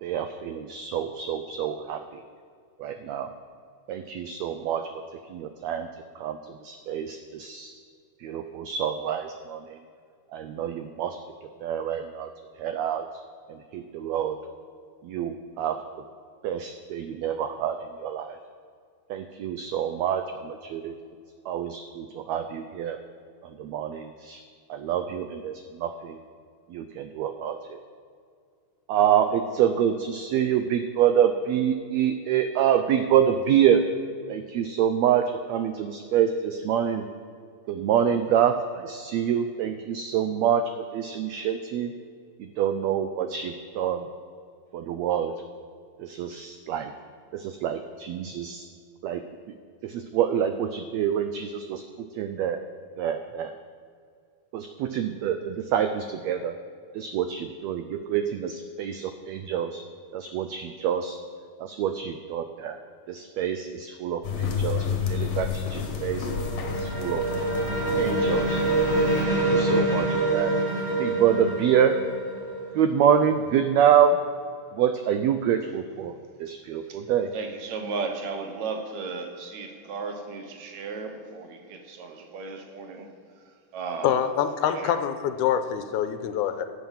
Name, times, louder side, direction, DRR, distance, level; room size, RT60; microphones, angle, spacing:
voice 1, 0.0-2.2 2.8-3.3 3.9-5.9 6.1-7.8 8.2-9.8 10.3-11.2 11.6-12.3 12.6-13.2 13.5-14.4 15.0-15.8 16.4-18.4 19.1-21.0 21.4-23.0 23.4-24.4 24.7-26.2 26.7-27.8 28.9-33.8 34.3-37.1 37.7-41.9 42.4-44.1 44.7-45.3 46.0-46.9 47.3-48.7 49.0-49.5 49.8-52.6 53.0-53.5 54.5-56.6 56.9-59.8 60.1-61.2 61.6-62.8 63.1-66.3 66.7-67.2 68.0-68.6 69.2-70.5 71.0-71.9 72.7-74.2 74.7-77.3, right 9 dB, 90° right, 8 dB, 1.5 m, -26 dB
sound 1, 64.2-69.3, left 6 dB, 60° left, 2.0 m, -30 dB
sound 2, 65.8-73.3, right 2 dB, 25° right, 1.6 m, -26 dB
voice 2, 77.3-84.2 84.6-85.0, right 4 dB, 70° right, 4 dB, 2.2 m, -35 dB
voice 3, 84.0-86.7, left 9 dB, 80° left, 9 dB, 2.0 m, -25 dB
14.5 x 7.3 x 5.7 m, 2.2 s
omnidirectional pair, 3.6 m